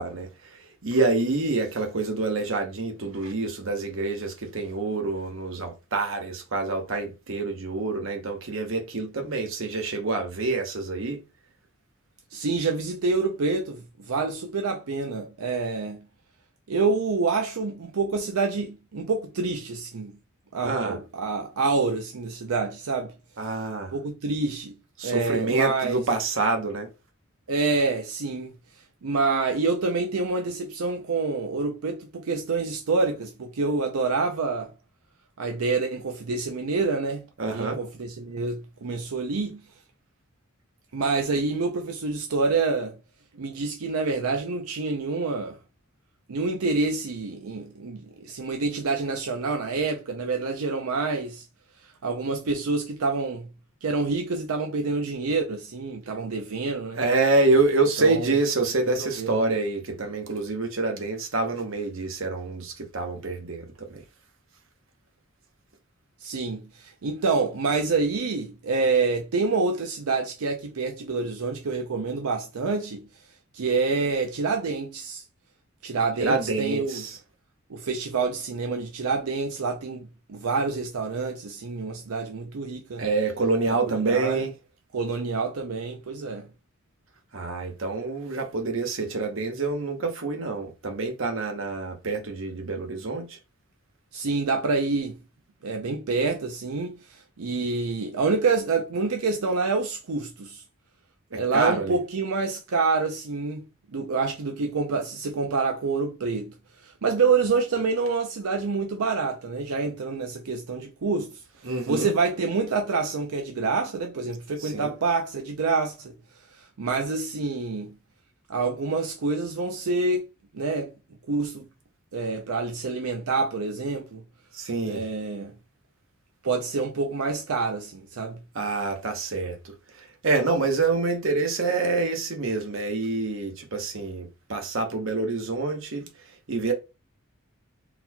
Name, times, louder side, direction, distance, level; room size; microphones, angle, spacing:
voice 1, 0.0-11.2 20.6-21.0 23.4-23.9 25.0-26.9 37.4-37.8 56.9-64.0 76.2-77.2 83.0-84.5 87.3-93.4 101.3-102.0 111.6-112.1 114.6-114.9 124.5-125.0 128.5-136.0 136.5-136.7, right 3 dB, 65° right, 0.9 m, -27 dB
voice 2, 12.3-16.0 16.7-20.1 20.5-23.1 23.9-24.7 25.0-26.0 27.5-28.5 29.0-34.7 35.4-39.6 40.9-43.0 43.3-45.6 46.3-51.4 51.8-53.5 53.8-57.0 58.0-58.3 58.8-59.4 66.2-73.1 73.5-75.2 75.8-77.1 77.7-83.0 83.9-84.4 84.9-86.5 94.1-95.2 95.6-100.6 101.3-103.6 103.9-106.5 106.8-111.4 111.9-116.1 116.6-117.9 118.5-120.3 120.5-120.9 121.3-121.6 122.1-124.2 124.8-125.5 126.4-128.4, right 4 dB, 85° right, 0.6 m, -27 dB
4.3 x 4.0 x 2.3 m
head